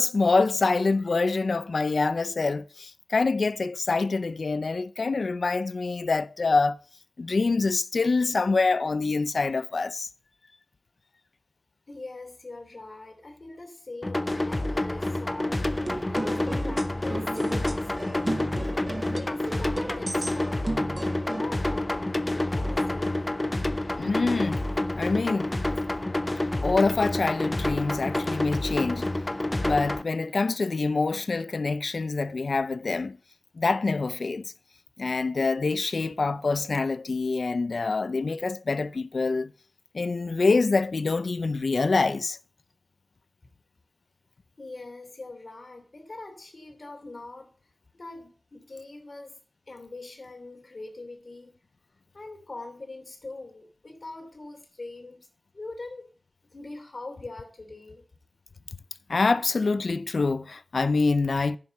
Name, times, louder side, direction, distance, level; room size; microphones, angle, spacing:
voice 1, 0.0-6.8 7.2-10.1 24.0-24.6 25.0-25.5 26.6-29.1 29.6-33.2 33.6-34.4 35.0-39.5 39.9-42.4 59.1-61.6, left 3 dB, 80° left, 0.5 m, -25 dB
voice 2, 11.9-15.7 16.1-18.3 18.9-20.8 21.2-23.5 44.6-47.5 47.9-49.4 49.7-51.6 52.1-55.3 55.5-56.1 56.5-58.0, left 2 dB, 55° left, 3.0 m, -42 dB
sound 1, 14.0-30.0, left 1 dB, 25° left, 0.6 m, -28 dB
sound 2, 15.7-21.5, right 2 dB, 40° right, 1.5 m, -35 dB
9.7 x 5.9 x 6.5 m
wide cardioid pair, 80°, 0 cm